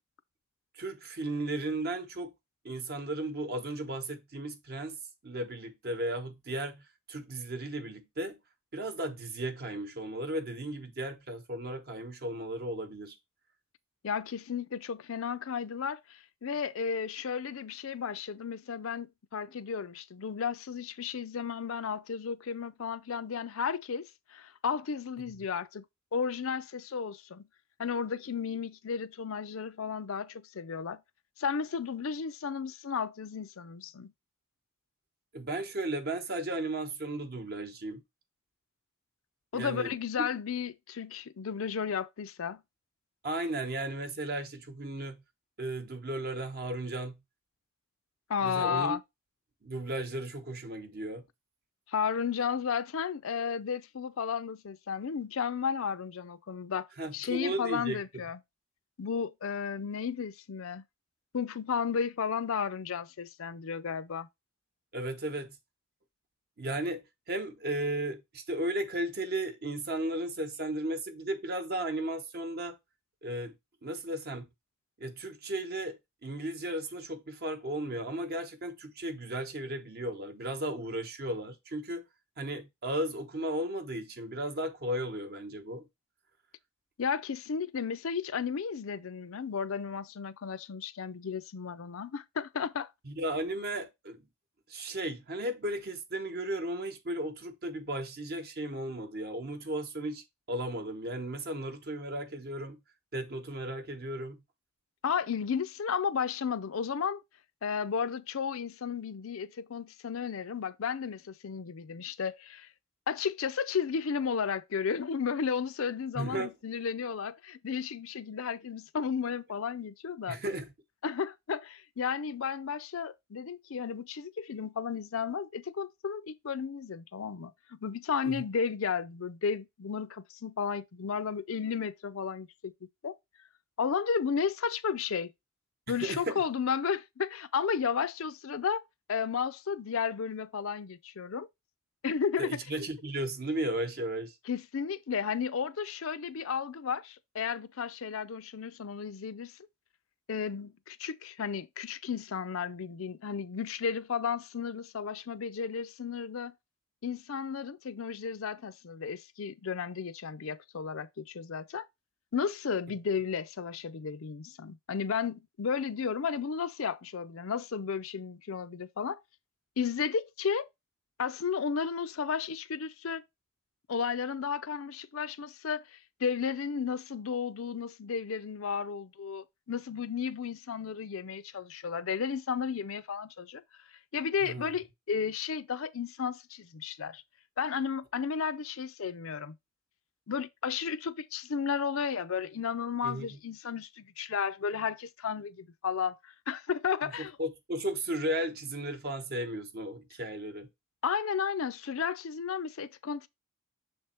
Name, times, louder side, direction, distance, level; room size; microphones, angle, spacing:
voice 1, 0.7-2.3 2.6-5.0 5.2-6.8 7.1-8.4 8.7-13.2 35.3-38.0 39.5-39.9 43.2-45.2 45.6-47.2 48.4-49.0 49.6-51.2 57.0-58.0 64.9-65.6 66.6-72.8 73.2-73.5 73.8-74.5 75.0-82.0 82.4-85.8 93.0-94.2 94.7-102.8 103.1-104.4 116.1-116.5 120.3-120.7 128.2-128.4 136.0-136.4 142.4-144.3 184.4-184.7 193.0-193.3 197.4-200.7, right 1 dB, 50° right, 0.9 m, -35 dB
voice 2, 14.0-25.9 26.1-27.4 27.8-31.0 31.4-34.1 39.5-42.6 48.3-49.0 51.9-56.9 57.1-58.4 59.0-60.8 61.3-64.3 87.0-92.9 105.0-107.2 107.6-112.7 113.1-120.4 121.0-132.7 133.0-133.2 133.8-135.3 135.9-138.8 139.1-141.5 142.0-142.6 144.5-149.5 150.3-156.5 157.0-161.8 162.3-169.2 169.8-170.7 171.2-173.2 173.9-183.6 184.1-187.2 187.6-189.6 190.3-197.4 201.0-203.3, left 6 dB, 70° left, 0.5 m, -33 dB
6.8 x 3.5 x 4.3 m
head